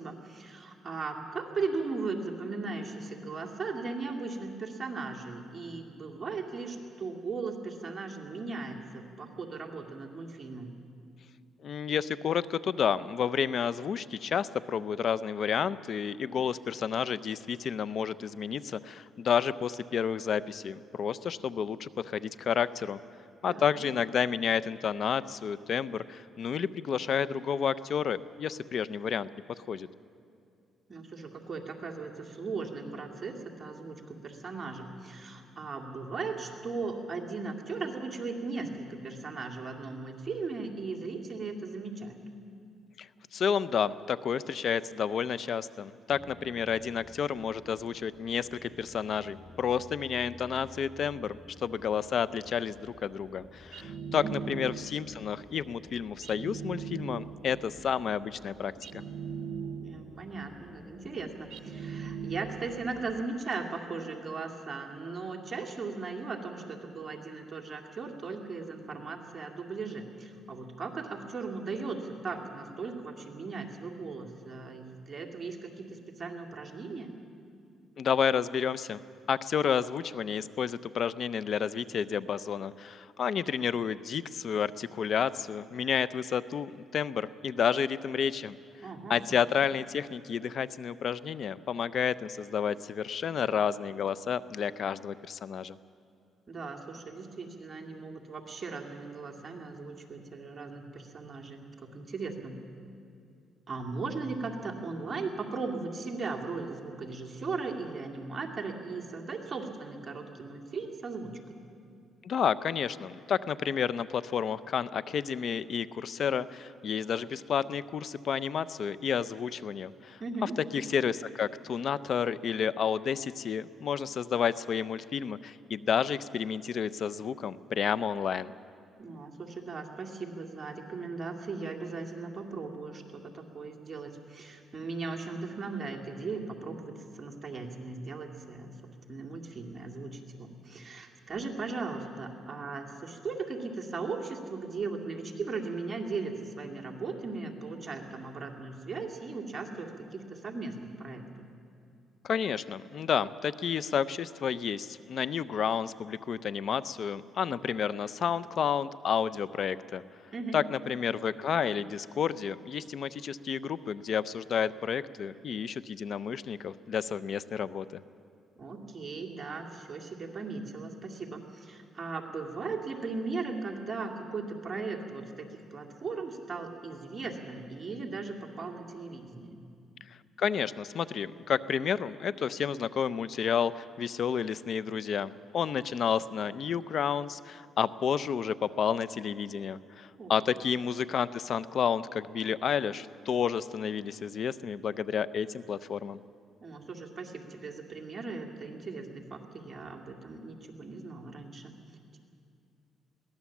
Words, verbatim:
А как придумывают запоминающиеся голоса для необычных персонажей? И бывает ли, что голос персонажа меняется по ходу работы над мультфильмом? М, Если коротко, то да. Во время озвучки часто пробуют разные варианты, и голос персонажа действительно может измениться даже после первых записей, просто чтобы лучше подходить к характеру. А также Так. иногда меняет интонацию, тембр, ну или приглашает другого актера, если прежний вариант не подходит. Ну, слушай, какой это, оказывается, сложный процесс, это озвучка персонажа. А бывает, что один актер озвучивает несколько персонажей в одном мультфильме, и зрители это замечают. В целом, да, такое встречается довольно часто. Так, например, один актер может озвучивать несколько персонажей, просто меняя интонацию и тембр, чтобы голоса отличались друг от друга. Так, например, в «Симпсонах» и в мультфильмах «Союз» мультфильма это самая обычная практика. Э, Понятно, как интересно. Я, кстати, иногда замечаю похожие голоса, но чаще узнаю о том, что это был один и тот же актер, только из информации о дубляже. А вот как от актерам удается так настолько вообще менять свой голос? А, и Для этого есть какие-то специальные упражнения? Давай разберемся. Актеры озвучивания используют упражнения для развития диапазона. Они тренируют дикцию, артикуляцию, меняют высоту, тембр и даже ритм речи. А Ага. театральные техники и дыхательные упражнения помогают им создавать совершенно разные голоса для каждого персонажа. Да, слушай, действительно, они могут вообще разными голосами озвучивать э, разных персонажей. Как интересно. А можно ли как-то онлайн попробовать себя в роли звукорежиссера или аниматора и создать собственный короткий мультфильм с озвучкой? Да, конечно. Так, например, на платформах Khan Academy и Coursera есть даже бесплатные курсы по анимации и озвучиванию. А в Мгм. таких сервисах, как Tunator или Audacity, можно создавать свои мультфильмы и даже экспериментировать со звуком прямо онлайн. А, слушай, да, спасибо за рекомендации. Я обязательно попробую что-то такое сделать. Меня очень вдохновляет идея попробовать самостоятельно сделать э, собственный мультфильм и озвучить его. Скажи, пожалуйста, а существуют ли какие-то сообщества, где вот новички вроде меня делятся своими работами, получают там обратную связь и участвуют в каких-то совместных проектах? Конечно, да, такие сообщества есть. На Newgrounds публикуют анимацию, а, например, на SoundCloud– аудиопроекты. Так, Мгм. например, в вэ ка или Дискорде есть тематические группы, где обсуждают проекты и ищут единомышленников для совместной работы. Окей, да, все себе пометила, спасибо. А бывают ли примеры, когда какой-то проект вот с таких платформ стал известным или даже попал на телевидение? Конечно, смотри, как пример, это всем знакомый мультсериал «Веселые лесные друзья». Он начинался на Newgrounds, а позже уже попал на телевидение. А Ух ты. такие музыканты SoundCloud, как Билли Айлиш, тоже становились известными благодаря этим платформам. О, слушай, спасибо тебе за примеры. Это интересные факты. Я об этом ничего не знала раньше.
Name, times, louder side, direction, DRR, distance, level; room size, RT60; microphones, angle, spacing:
voice 1, 0.0-10.7 23.4-23.9 30.9-42.2 54.2-54.5 59.8-77.1 88.8-89.2 96.5-102.6 103.7-111.4 120.2-120.5 129.0-151.5 160.3-160.6 168.6-179.6 190.2-190.3 196.6-201.8, right 4 dB, 35° right, 1 dB, 2.3 m, -38 dB
voice 2, 11.6-23.0 23.4-29.3 29.7-29.9 43.0-43.1 43.3-59.0 78.0-79.0 79.3-88.6 89.1-95.8 112.2-128.5 152.2-160.0 160.5-168.0 180.4-196.2, left 7 dB, 60° left, 16 dB, 0.6 m, -31 dB
sound 1, 46.1-63.2, left 2 dB, 25° left, 1.0 m, -53 dB
sound 2, 53.7-55.1 56.2-57.6 58.8-60.2 61.5-62.9, right 7 dB, 80° right, 0.8 m, -39 dB
22.0 x 16.5 x 7.3 m, 2.5 s
cardioid pair, 90°, 0 cm